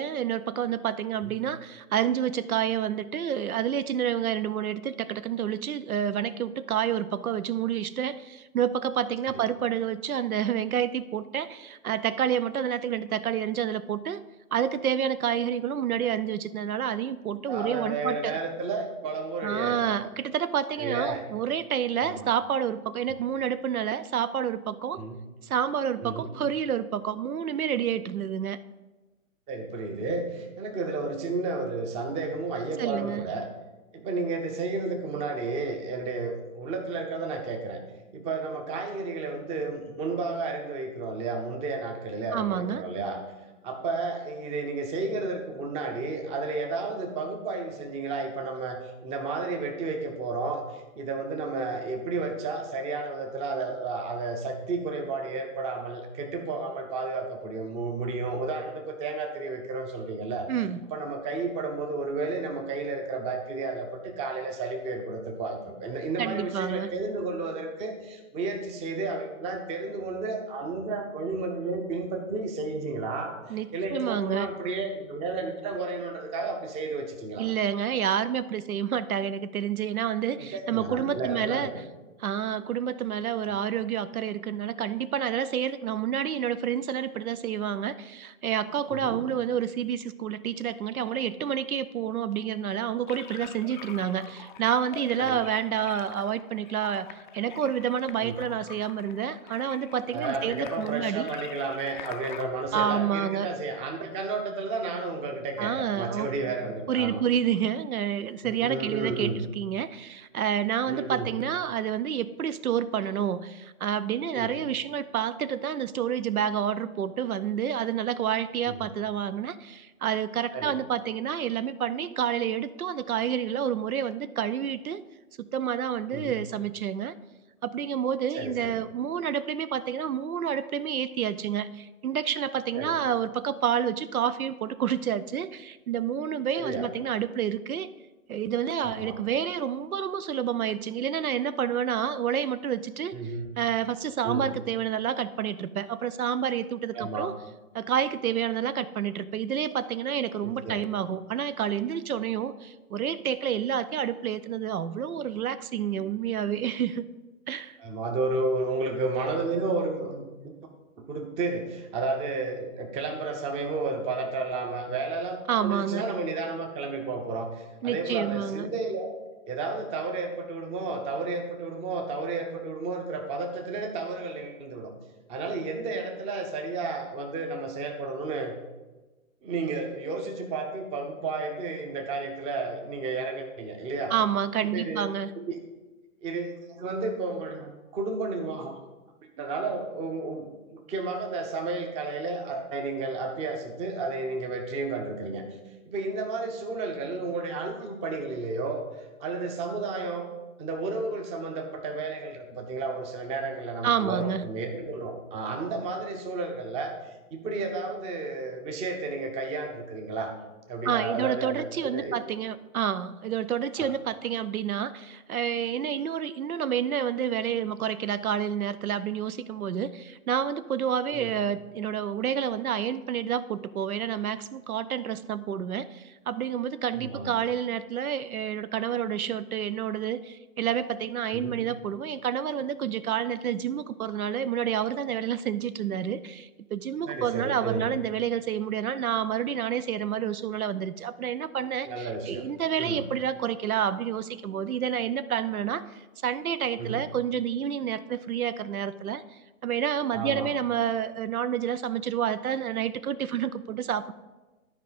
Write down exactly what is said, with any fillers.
இன்னொரு பக்கம் வந்து பார்த்தீங்க அப்டின்னா, அரிஞ்சு வச்ச காய வந்துட்டு அதிலேயே சின்ன வெங்காயம் ரெண்டு, மூணு எடுத்து டக்கு டக்குன்னு தொளிச்சு அ வணக்கி விட்டு காய ஒரு பக்கம் வச்சு மூடி வச்சுட்டேன். இன்னொரு பக்கம் பார்த்தீங்கன்னா, சரி. பருப்பு அடுக வச்சு அந்த வெங்காயத்தையும் போட்டேன். அ தக்காளிய மட்டும் அந்த நேரத்துக்கு ரெண்டு தக்காளி அரிஞ்சு அதில போட்டு, அதுக்கு தேவையான காய்கறிகளும் முன்னாடியே அரிஞ்சு வச்சிருந்ததுனால, அதையும் போட்டு ஒரே அரை ஒன் வேக பாட்டு நேரத்துல குழம்பும் ஆ ரெடி ஆயிரும். கிட்டத்தட்ட பார்த்தீங்கன்னா, இல்லையா? ஒரே டைம்ல ம். சாப்பாடு ஒரு பக்கம் எனக்கு மூணு அடுப்புனால, சாப்பாடு ஒரு பக்கம், ம். சாம்பார் ஒரு ம். பக்கம், பொரியல் ஒரு பக்கம். மூணுமே ரெடி ஆயிட்டு இருந்ததுங்க. சரி, புரியுது. எனக்கு இதுல ஒரு சின்ன ஒரு சந்தேகமும், ஐயப்பாடும் சொல்லுங்க. கூட. இப்ப நீங்க இத செய்யறதுக்கு முன்னாடி, என்னுடைய உள்ளத்துல இருக்கிறத நான் கேட்கிறேன். இப்ப நம்ம காய்கறிகள வந்து முன்பாக அறிந்து வைக்கிறோம் இல்லையா? முந்தைய நாட்களிலே அறிந்து ஆமாங்க. வைக்கிறோம் இல்லையா? அப்ப இதை நீங்க செய்கிறதற்கு முன்னாடி, அதுல ஏதாவது பகுப்பாய்வு செஞ்சீங்களா? இப்ப நம்ம இந்த மாதிரி வெட்டி வைக்க போறோம். இத வந்து நம்ம எப்படி வச்சா சரியான விதத்துல அத அ அத சக்தி குறைபாடு ஏற்படாமல், கெட்டுப் போகாமல் பாதுகாக்க முடியும் மு முடியும். உதாரணத்துக்கு தேங்காய் திருவி வைக்கிறோம்னு சொல்றீங்கல்ல. ம். அப்ப நம்ம கை படும்போது ஒருவேளை நம்ம கையில இருக்கிற பாக்டீரியா அதுல பட்டு காலையில சளிப்பு ஏற்படுவதற்கு வாய்ப்பு இருக்கும். இந்த இந்த மாரி விஷயங்கள கண்டிப்பாங்க. தெரிந்து கொள்வதற்கு முயற்சி செய்து அவைகளெல்லாம் தெரிந்து கொண்டு அந்த வழிமுறைகளை பின்பற்றி செஞ்சீங்களா? இல்ல இதன் நிச்சயமாங்க. மூலம் அப்படியே வேலை நேரம் குறையணுன்றதுக்காக அப்படி செய்து வச்சுட்டீங்களா? இல்லங்க. யாருமே அப்படி செய்ய மாட்டாங்க எனக்கு தெரிஞ்சு. ஏன்னா வந்து நம்ம கேட்கிறேன் நான். இல்ல குடும்பத்து மேல அதனால கேட்கிறேன். ஆ குடும்பத்து மேல ஒரு ஆரோக்கியம், அக்கறை இருக்கிறதுனால கண்டிப்பா நான் அதெல்லாம் செய்யறதுக்கு நான் முன்னாடி என்னோட ஃப்ரெண்ட்ஸ் எல்லாரும் இப்படிதான் செய்வாங்க. என் அக்கா கூட ம்ஹ்ம். அவங்களும் வந்து ஒரு சிபிஎஸ்இ ஸ்கூல்ல டீச்சரா இருக்கங்காட்டி, அவங்கலாம் எட்டு மணிக்கே போணும் அப்படிங்கிறதுனால, அவங்க கூட இப்படிதான் செஞ்சுட்டு இருந்தாங்க. நான் வந்து இதெல்லாம் சரி. வேண்டாம், அவாய்ட் பண்ணிக்கலாம். எனக்கும் ஒரு விதமான ம். பயத்துல நான் செய்யாம இருந்தேன். ஆனா வந்து பார்த்தீங்கன்னா, இது செய்றதுக்கு பராமரிக்கப்ப ஃப்ரெஷ்ஷா முன்னாடி பண்ணிக்கலாமே அப்படின்ற மனசு எல்லாருக்கும் ஆமாங்க. இருக்கத்தான் செய்யும். அந்த கண்ணோட்டத்துல தான் நானும் உங்ககிட்ட ஆ கேட்கிறேன். ஓ மற்றபடி வேற ஒண்ணும் இல்ல. புரியுது, ஆமா. புரியுதுங்க. அ ம், சரியான ம், கேள்வி ம், தான் ம். கேட்டிருக்கீங்க. அ நான் வந்து ம், ம், பார்த்தீங்கன்னா, அது வந்து எப்படி ஸ்டோர் பண்ணணும்? அப்படின்னு ம், நெறைய விஷயங்கள் பார்த்துட்டு தான் அந்த ஸ்டோரேஜ் பேக் ஆர்டர் போட்டு வந்து, அது நல்லா குவாலிட்டியா ம். பார்த்து தான் வாங்குனேன். அது கரெக்ட்டா சரி. வந்து பார்த்தீங்கன்னா, எல்லாமே பண்ணி காலையில எடுத்தும் அந்த காய்கறிகள ஒரு முறை வந்து கழுவிட்டு, சுத்தமா தான் வந்து ம்ஹ்ம். சமைச்சேங்க. அப்படிங்கும்போது, சரி, இந்த சரி. மூணு அடுப்புலயுமே பார்த்தீங்கன்னா, மூணு அடுப்புலயுமே ஏத்தியாச்சுங்க. இண்டக்ஷன்ல பார்த்தீங்கன்னா, சரி. ஒரு பக்கம் பால் வச்சு காஃபியும் போட்டு குடிச்சாச்சு. இந்த மூணுமே வந்து சரியா? பார்த்தீங்கன்னா, அடுப்புல இருக்கு. இது வந்து அ ஆமா. எனக்கு வேலையே ரொம்ப ரொம்ப சுலபமாயிருச்சுங்க. இல்லன்னா நான் என்ன பண்ணுவேன்னா, உலைய மட்டும் வச்சுட்டு, ம்ஹ்ம். அ ஃபர்ஸ்ட்டு ம். சாம்பாருக்கு தேவையானதெல்லாம் கட் பண்ணிட்டுருப்பேன். அப்புறம் சாம்பார் ஏத்தி ஆமா. விட்டதுக்கப்புறம், அ காய்க்கு தேவையானதெல்லாம் கட் பண்ணிட்டுருப்பேன். இதுலயே பார்த்தீங்கன்னா, எனக்கு ரொம்ப நிச்சயம். டைம் ஆகும். ஆனா காலைல எந்திரிச்ச உடனேயும், ஒரே டேக்ல எல்லாத்தையும் அடுப்புல ஏத்துனது அவ்ளோ ஒரு ரிலாக்ஸிங்க உண்மையாவே. ஆமா. அது ஒரு ஒரு உங்களுக்கு மனதிலயும் ஒரு குடுத்து, அதாவது கிளம்புற சமயமும் ஒரு பதட்டம் இல்லாம, வேலைலாம் ஆமாங்க. முடிஞ்சுச்சுன்னா நம்ம நிதானமா கிளம்பி போப்போறோம். அதேபோல அந்த நிச்சயமாங்க. சிந்தையில ஏதாவது தவறு ஏற்பட்டு விடுமோ, தவறு ஏற்பட்டு விடுமோ, தவறு ஏற்பட்டு விடுமோ இருக்கிற பதட்டத்திலே தவறுகள் நிகழ்ந்துவிடும். அதனால எந்த இடத்துல சரியா வந்து நம்ம செயல்படணும்னு நீங்க யோசிச்சு பார்த்து பகுப்பாய்ந்து இந்த காரியத்துல நீங்க இறங்குனீங்க இல்லையா? ஆமா, இப்ப இது கண்டிப்பாங்க. இ இது இது வந்து இப்போ உங்களுடைய குடும்ப நிர்வாகம் அப்படின்றதால உ உ முக்கியமாக இந்த சமையல் கலையில அதை நீங்கள் அபியாசித்து, அதை நீங்க வெற்றியும் கண்டிருக்கிறீங்க. இப்ப இந்த மாரி சூழல்கள் உங்களுடைய அலுவலக பணிகளிலேயோ, அல்லது சமுதாயம், அந்த உறவுகள் சம்பந்தப்பட்ட வேலைகள் இருக்கு பார்த்தீங்களா? ஒரு சில நேரங்கள்ல நமக்கு ஆமாங்க. வரும். நம்ம எதிர்கொள்றோம். அ அந்த மாதிரி சூழல்கள்ல இப்படி ஏதாவது விஷயத்த நீங்க கையாண்டுருக்கிறீங்களா? எப்படி ஆ அ இதோட அதாவது அந்த தொடர்ச்சி வந்து பார்த்தீங்க ஆ இதோட தொடர்ச்சி ஆ வந்து பார்த்தீங்க அப்டின்னா, அ என்ன இன்னொரு இன்னும் நம்ம என்ன வந்து வேலைய நம்ம குறைக்கலாம் காலையில நேரத்தில அப்டின்னு யோசிக்கும்போது, நான் வந்து பொதுவாவே ம். அ என்னோட உடைகள வந்து அயர்ன் பண்ணிட்டு தான் போட்டு போவேன். ஏன்னா நான் மேக்ஸிமம் காட்டன் ட்ரெஸ் தான் போடுவேன். அப்டிங்கும்போது கண்டிப்பா ஆமா. காலையில நேரத்தில என்னோட கணவரோட ஷர்ட்டு, என்னோடது எல்லாமே பார்த்தீங்கன்னா, அயர்ன் ம்ஹ்ம். பண்ணி தான் போடுவேன். என் கணவர் வந்து கொஞ்சம் காலை நேரத்தில ஜிம்முக்கு போறதுனால, முன்னாடி அவரு தான் இந்த வேலையெல்லாம் செஞ்சுட்டு இருந்தாரு. இப்ப ஜிம்முக்கு சரி, போறதுனால, சரி. ம். அவர்னால இந்த வேலைகள் செய்ய முடியாதனால, நான் மறுபடியும் நானே செய்ற மாரி ஒரு சூழ்நிலை வந்துருச்சு. அப்ப நான் என்ன பண்ணேன், நல்ல இ விஷயம். இந்த ம். வேலைய எப்படிடா குறைக்கலாம் அப்படின்னு யோசிக்கும்போது, இத நான் என்ன பிளான் பண்ணேன்னா, சண்டே டயத்துல ம்ஹ்ம். கொஞ்சம் இந்த ஈவினிங் நேரத்துல ஃப்ரீயா இருக்கிற நேரத்துல, நம்ம ஏன்னா ஆமா. மத்தியானமே நம்ம அ நான்வெஜ்லாம் சமைச்சுருவோம். அதத்தான் நைட்டுக்கு டிஃபனுக்கு போட்டு சாப்பிட்டு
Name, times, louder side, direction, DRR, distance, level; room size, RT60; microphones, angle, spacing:
voice 1, 0.0-14.2 14.5-18.4 19.4-25.0 25.4-28.6 32.8-33.3 42.3-42.8 60.5-60.8 66.2-66.9 73.5-74.5 77.4-81.7 82.2-97.1 97.3-101.3 102.7-103.5 105.6-125.0 125.4-127.1 127.6-137.9 138.3-143.1 143.6-147.3 147.7-157.0 157.5-157.8 165.5-166.1 167.8-168.7 184.1-185.3 203.8-204.5 210.8-249.2 249.6-254.1, right 9 dB, 90° right, 15 dB, 0.6 m, -29 dB
voice 2, 17.5-19.9 20.7-21.2 22.0-22.3 23.1-23.2 24.9-25.2 26.0-26.3 29.5-33.5 33.9-37.8 38.1-43.2 43.6-60.5 60.9-77.4 80.3-81.7 88.9-89.2 95.2-95.4 98.2-98.4 100.1-107.2 108.4-109.4 110.8-111.3 114.3-114.5 118.7-118.9 120.5-120.8 126.1-126.4 128.3-128.8 132.7-133.0 136.5-136.9 138.8-139.2 143.1-143.6 144.2-144.5 146.9-147.3 150.4-150.8 157.8-160.5 161.0-169.1 169.5-174.9 175.3-178.6 179.4-184.1 184.7-185.1 185.4-185.6 186.2-188.8 189.4-195.4 195.8-200.3 200.6-210.3 210.7-212.2 213.8-213.9 221.1-221.3 227.0-227.3 231.3-231.6 237.1-237.9 241.8-242.5 242.8-243.0 246.8-247.0 250.1-250.5, right 3 dB, 15° right, 4 dB, 0.7 m, -32 dB
sound 1, 93.1-102.5, left 8 dB, 35° left, 0.5 m, -44 dB
12.0 x 4.9 x 4.0 m, 1.2 s
hypercardioid pair, 130°, 42 cm